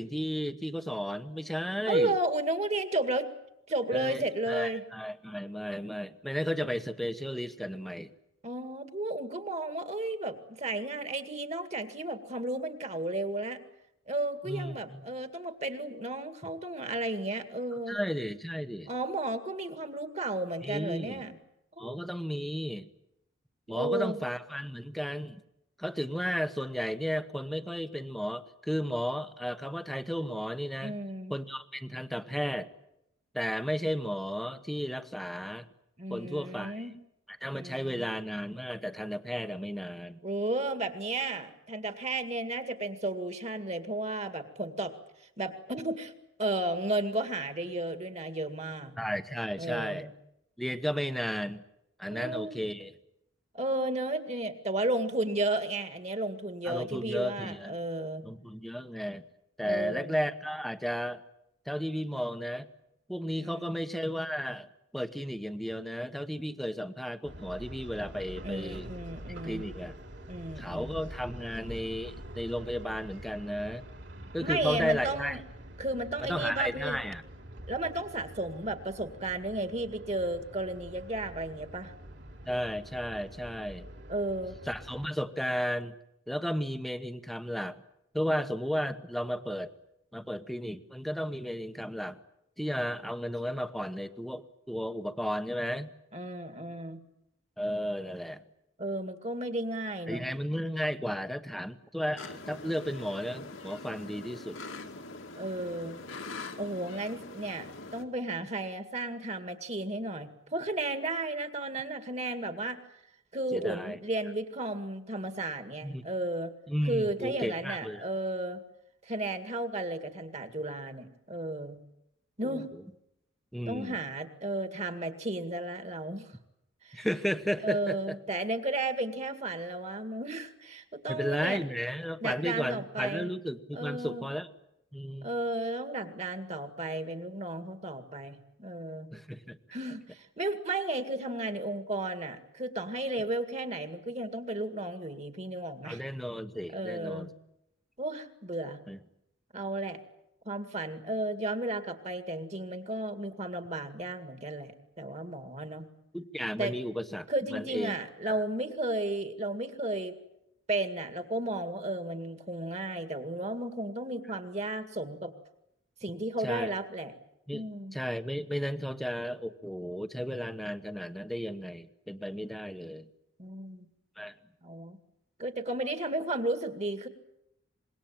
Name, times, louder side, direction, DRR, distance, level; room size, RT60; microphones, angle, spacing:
voice 1, 0.0-2.1 3.9-8.1 14.5-15.0 17.9-18.9 20.6-21.2 21.8-22.9 23.7-25.4 25.8-31.0 31.3-32.7 33.3-35.7 36.1-36.9 37.4-40.2 49.0-50.1 50.6-51.6 52.0-52.9 56.6-57.7 58.2-59.2 59.6-61.2 61.7-62.7 63.1-64.7 64.9-68.9 69.4-70.0 70.6-73.8 74.3-75.4 76.2-77.2 82.4-83.9 84.7-85.9 86.3-87.8 88.1-89.7 90.1-92.2 92.6-95.9 97.6-98.4 100.1-104.6 113.5-114.0 115.8-116.0 116.7-118.0 122.4-122.7 123.5-124.0 126.9-128.2 131.1-134.5 134.9-135.3 139.1-139.6 145.8-147.3 148.9-149.0 156.1-158.0 158.3-158.4 166.4-166.7 167.5-173.1 174.2-174.3, equal, ahead, 10 dB, 1.0 m, -34 dB
voice 2, 1.9-3.3 3.7-4.8 8.4-13.6 14.1-18.0 18.9-21.3 21.8-22.0 23.7-24.2 30.8-31.3 36.0-36.9 37.5-38.1 40.2-44.9 45.4-46.1 46.4-48.9 49.6-50.0 52.1-52.6 53.5-58.2 59.6-60.2 63.4-63.8 68.4-69.7 70.3-70.9 74.4-75.4 75.8-77.0 77.7-81.9 84.1-84.6 96.1-97.0 98.8-100.3 105.4-106.0 106.6-107.7 107.9-112.8 113.3-116.5 116.8-118.6 119.0-121.8 122.4-122.7 123.7-126.3 126.8-127.1 127.6-131.6 132.2-133.3 133.7-134.2 135.2-139.1 139.7-146.0 146.7-147.3 148.0-148.8 149.5-150.0 150.5-155.9 156.6-156.8 157.3-160.2 160.7-165.3 166.0-167.1 167.5-167.9 173.4-173.9 174.6-175.0 175.4-177.1, right 2 dB, 35° right, 8 dB, 2.1 m, -33 dB
sound 1, 67.2-85.1, right 1 dB, 60° right, 3.7 m, -46 dB
sound 2, 102.2-108.0, left 3 dB, 80° left, 2.4 m, -43 dB
25.5 x 21.5 x 8.8 m, 0.81 s
head